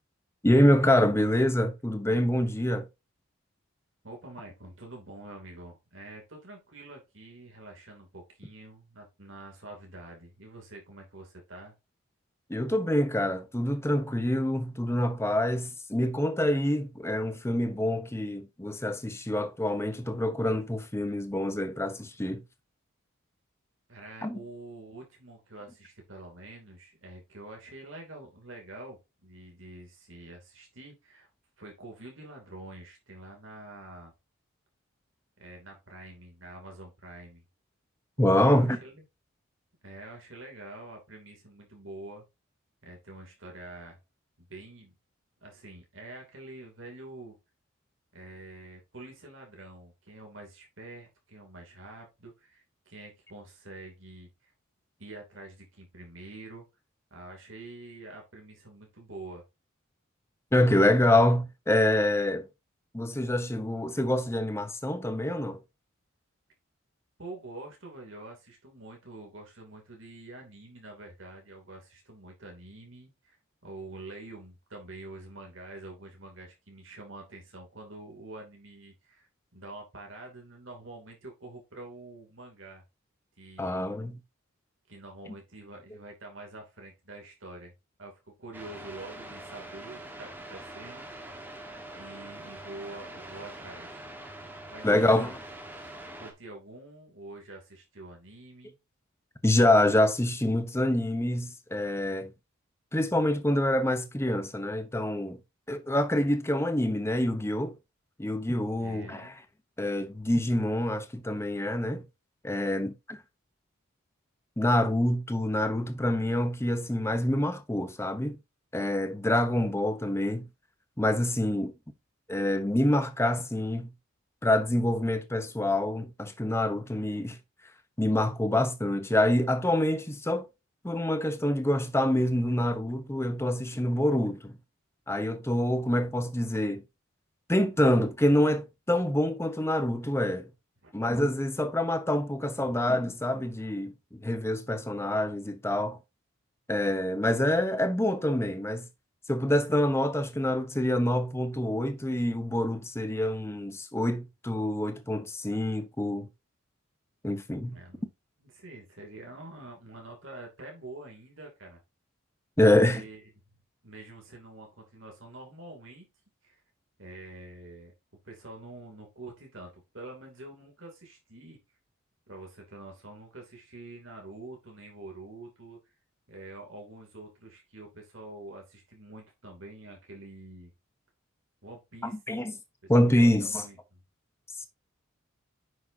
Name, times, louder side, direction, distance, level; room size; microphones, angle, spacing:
voice 1, 0.4-2.8 12.5-22.4 24.2-24.4 38.2-38.8 60.5-62.5 62.9-65.6 83.6-84.2 94.8-95.3 99.4-102.3 102.9-105.4 105.7-107.7 108.2-109.3 109.8-112.0 112.4-113.2 114.6-118.4 118.7-120.5 121.0-121.7 122.3-123.9 124.4-127.4 128.0-130.5 130.8-134.5 135.1-136.8 137.5-140.5 140.9-146.0 146.7-148.9 149.3-156.3 157.2-157.8 162.6-163.0 182.0-182.5 182.9-183.6 184.6-184.7, left 1 dB, 10° left, 0.8 m, -26 dB
voice 2, 4.0-11.7 23.9-31.3 31.6-34.1 35.4-37.4 38.2-39.0 39.8-42.3 42.8-44.0 44.4-45.0 45.4-47.4 48.1-54.5 55.0-56.7 57.1-59.4 67.2-73.4 73.6-82.8 83.4-83.8 84.9-87.7 88.0-91.1 92.0-94.0 94.7-95.4 96.2-98.8 108.8-109.4 140.8-140.9 142.6-142.8 157.6-158.0 158.4-161.8 162.6-163.2 163.8-166.1 166.4-166.5 167.0-167.9 168.2-171.6 172.3-175.9 176.3-180.7 181.6-182.2 182.8-184.0, right 2 dB, 65° right, 2.8 m, -46 dB
sound 1, 88.5-96.3, right 1 dB, 10° right, 1.4 m, -44 dB
9.4 x 6.3 x 2.8 m
head